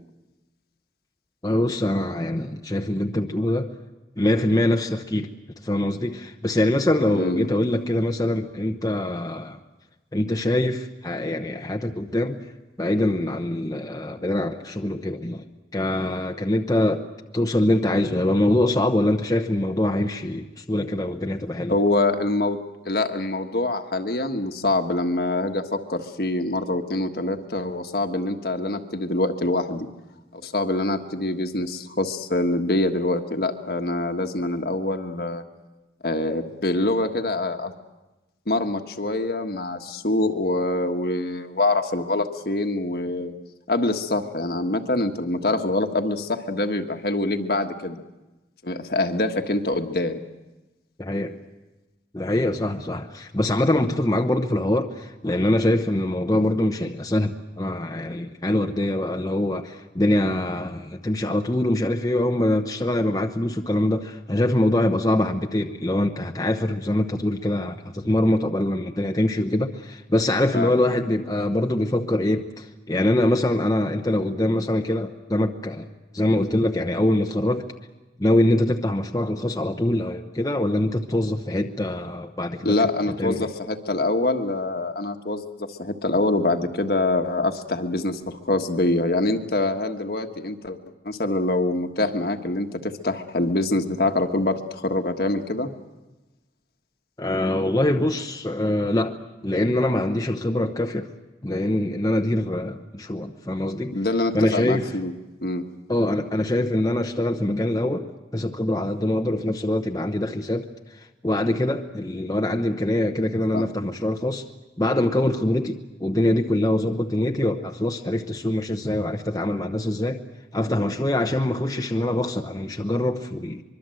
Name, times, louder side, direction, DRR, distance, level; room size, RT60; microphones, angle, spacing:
voice 1, 1.4-3.7 4.2-5.3 5.6-9.6 10.1-12.4 12.8-15.4 15.7-17.0 17.3-21.8 51.0-51.4 52.1-75.9 76.1-77.6 78.2-82.8 83.2-83.5 97.2-99.2 99.4-101.1 101.4-103.9 104.3-104.9 105.9-108.1 108.3-110.7 111.0-114.4 114.8-120.2 120.5-123.6, left 1 dB, 20° left, 3 dB, 0.9 m, -24 dB
voice 2, 7.1-7.5 21.7-22.6 22.8-29.9 30.3-35.4 36.0-37.7 38.5-43.3 43.7-48.0 48.6-50.2 70.5-70.7 82.6-90.8 91.0-95.7 103.9-105.1 105.4-105.7 113.5-113.6, left 2 dB, 60° left, 6 dB, 1.5 m, -25 dB
24.5 x 23.0 x 7.7 m, 1.1 s
head